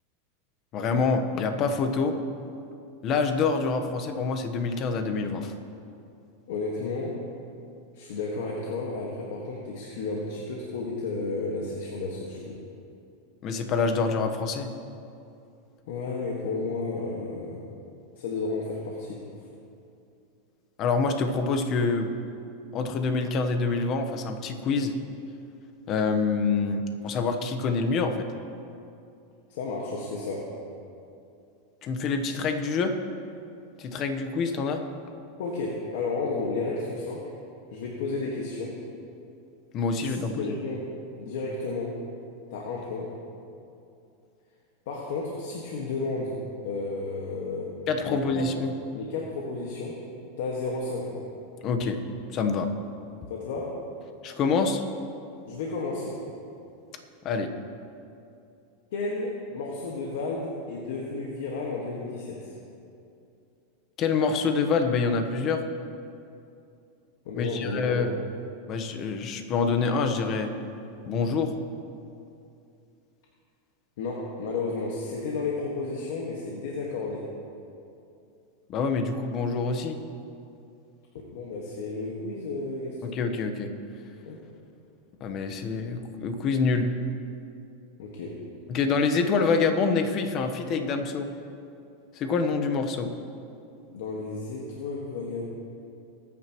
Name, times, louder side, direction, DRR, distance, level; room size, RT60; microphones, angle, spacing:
voice 1, 0.7-2.1 3.0-5.5 13.4-14.7 20.8-22.1 22.7-24.9 25.9-28.3 31.8-32.9 33.8-34.8 39.7-40.5 47.9-48.7 51.6-52.0 52.3-52.7 54.2-54.8 57.2-57.5 64.0-65.6 67.3-68.1 68.7-70.5 71.1-71.5 78.7-80.0 83.0-83.7 85.2-86.9 88.7-91.3 92.2-93.1, left 4 dB, 40° left, 6 dB, 1.0 m, -26 dB
voice 2, 6.5-7.2 7.9-12.6 15.9-17.6 18.2-19.3 29.5-30.5 35.4-37.3 37.7-38.8 40.0-40.9 41.2-42.0 42.5-43.1 44.9-46.4 46.6-47.7 48.0-48.5 48.9-50.0 50.4-51.3 53.3-53.8 55.5-56.2 58.9-62.5 67.2-68.2 74.0-77.2 81.1-83.2 84.2-84.4 88.0-88.4 93.9-95.4, left 3 dB, 75° left, -2 dB, 1.6 m, -32 dB
20.5 x 9.5 x 3.0 m, 2.6 s
supercardioid pair, 125°, 0 cm